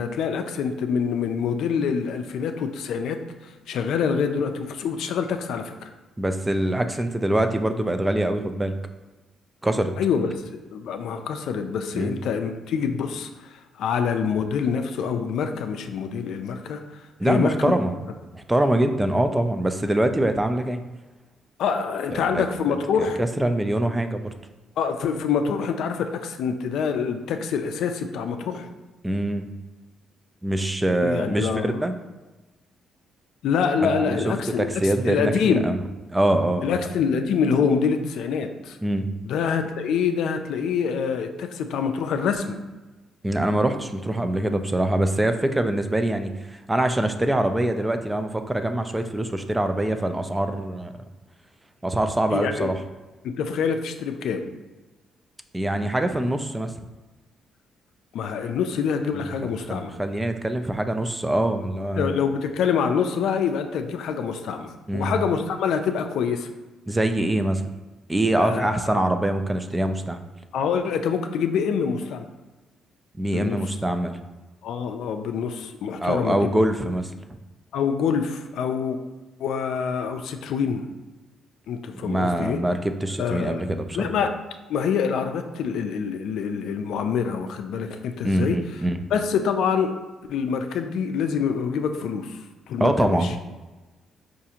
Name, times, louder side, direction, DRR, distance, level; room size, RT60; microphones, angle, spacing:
voice 1, 0.0-5.9 10.0-13.3 13.8-16.8 17.2-17.8 21.6-23.2 24.8-28.7 30.9-31.8 33.4-35.7 36.6-38.8 39.2-42.6 52.3-52.7 53.2-54.4 58.1-59.9 62.0-66.5 68.3-69.1 70.5-72.3 73.3-73.6 74.6-76.5 77.7-79.0 79.4-80.9 81.7-82.6 83.2-83.6 83.9-84.3 84.7-88.6 89.1-89.9 90.3-92.4 92.7-93.3, left 6 dB, 80° left, 6 dB, 0.3 m, -26 dB
voice 2, 6.2-8.7 9.6-9.9 11.9-12.2 17.2-18.0 18.4-20.8 22.1-22.5 23.0-24.3 29.0-29.5 30.4-31.9 33.8-35.8 36.1-36.8 38.8-39.1 43.2-50.9 51.8-52.8 55.5-56.7 59.1-62.2 64.9-65.2 66.9-67.6 68.1-70.2 73.2-74.2 76.0-77.1 82.0-84.1 88.2-89.0 92.8-93.3, right 1 dB, 15° right, 7 dB, 0.3 m, -24 dB
4.7 x 2.5 x 2.8 m, 1.2 s
cardioid pair, 90°, 0 cm